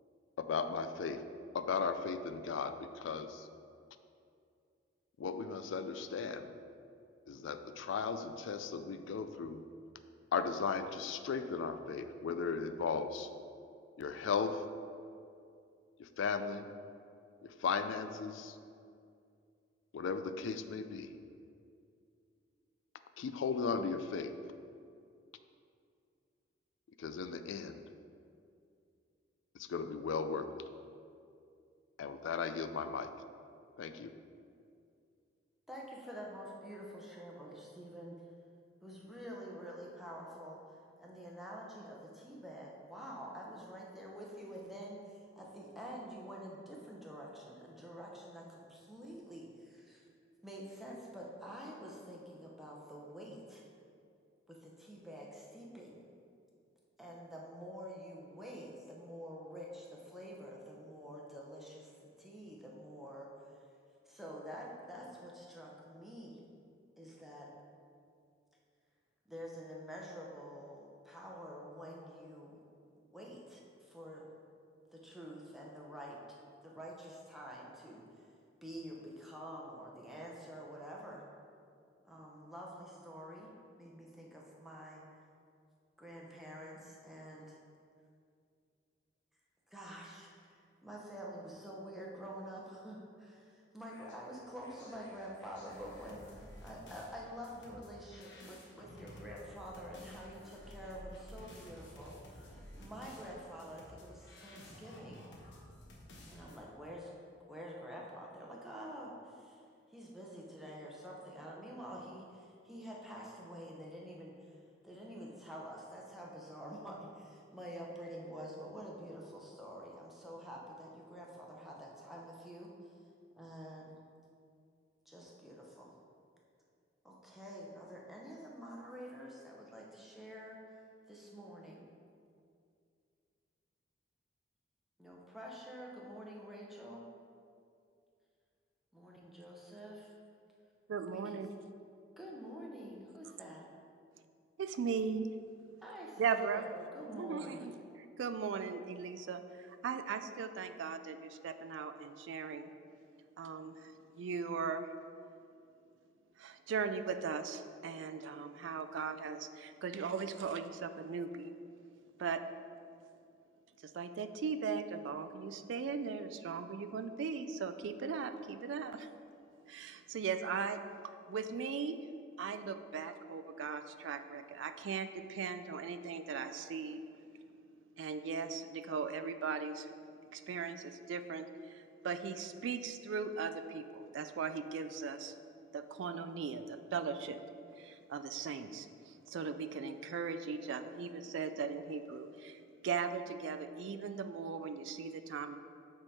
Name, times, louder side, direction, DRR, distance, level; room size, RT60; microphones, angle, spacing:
voice 1, 0.4-1.2 1.5-3.5 5.2-6.5 7.3-9.6 10.3-13.3 14.0-14.6 16.0-16.7 17.4-18.6 19.9-21.2 23.2-24.3 27.0-27.8 29.5-30.6 32.0-33.1 33.8-34.1, left 5 dB, 90° left, 10 dB, 0.4 m, -36 dB
voice 2, 35.7-38.1 38.8-50.0 50.4-53.6 54.5-56.0 57.0-63.6 64.1-66.4 67.0-67.5 69.3-72.6 73.1-74.3 74.9-76.4 76.6-78.3 78.6-81.2 82.0-83.5 83.8-85.2 86.0-87.6 89.7-105.3 106.3-107.1 107.5-122.9 123.3-123.9 125.1-125.9 127.0-130.8 131.1-131.9 135.0-137.0 138.9-140.1 141.1-141.5 142.2-143.6 145.8-146.3 146.5-147.7, equal, ahead, -4 dB, 0.8 m, -48 dB
sound 1, 93.9-106.6, left 1 dB, 70° left, 1.1 m, -54 dB
voice 3, 140.9-141.5 144.6-145.3 146.2-146.7 147.1-147.7 148.0-152.7 153.4-154.9 156.4-161.5 162.2-162.4 163.8-169.1 169.7-170.8 171.3-172.0 172.4-177.0 178.0-179.9 180.3-185.3 185.7-187.4 187.8-195.6, right 5 dB, 85° right, 10 dB, 0.3 m, -38 dB
8.0 x 3.7 x 4.2 m, 2.4 s
head